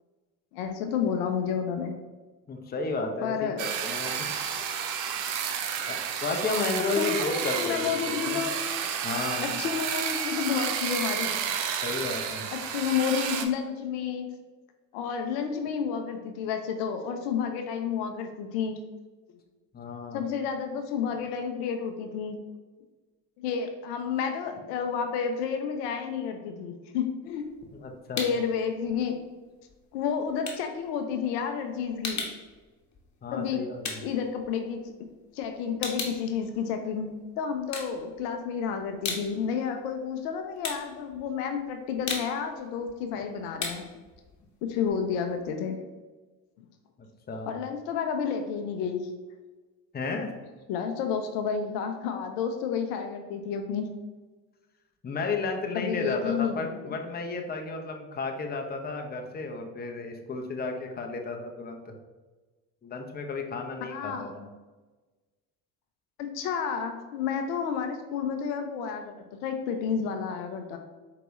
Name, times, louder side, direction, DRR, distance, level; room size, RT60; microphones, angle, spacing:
voice 1, 0.5-1.9 3.2-3.6 7.0-8.5 9.6-11.4 12.5-14.3 14.9-18.8 20.1-22.4 23.4-27.5 28.2-29.2 29.9-32.2 33.3-33.7 34.0-34.8 35.3-43.8 44.6-45.8 47.5-49.1 50.7-53.9 55.7-57.0 63.9-64.3 66.2-70.8, left 7 dB, 70° left, 5 dB, 0.7 m, -30 dB
voice 2, 2.5-4.3 5.9-8.4 9.0-9.5 11.8-12.5 19.7-20.2 27.8-28.3 33.2-34.0 47.3-47.6 49.9-50.3 55.0-61.9 62.8-64.5, left 3 dB, 20° left, 3 dB, 0.7 m, -33 dB
sound 1, 3.6-13.4, right 7 dB, 65° right, 0.6 m, -31 dB
sound 2, 27.3-28.5 28.9-35.1 35.4-37.2 37.6-38.5 38.8-45.5, left 4 dB, 35° left, 1.1 m, -38 dB
4.6 x 3.0 x 3.0 m, 1.2 s
hypercardioid pair, 55°, 48 cm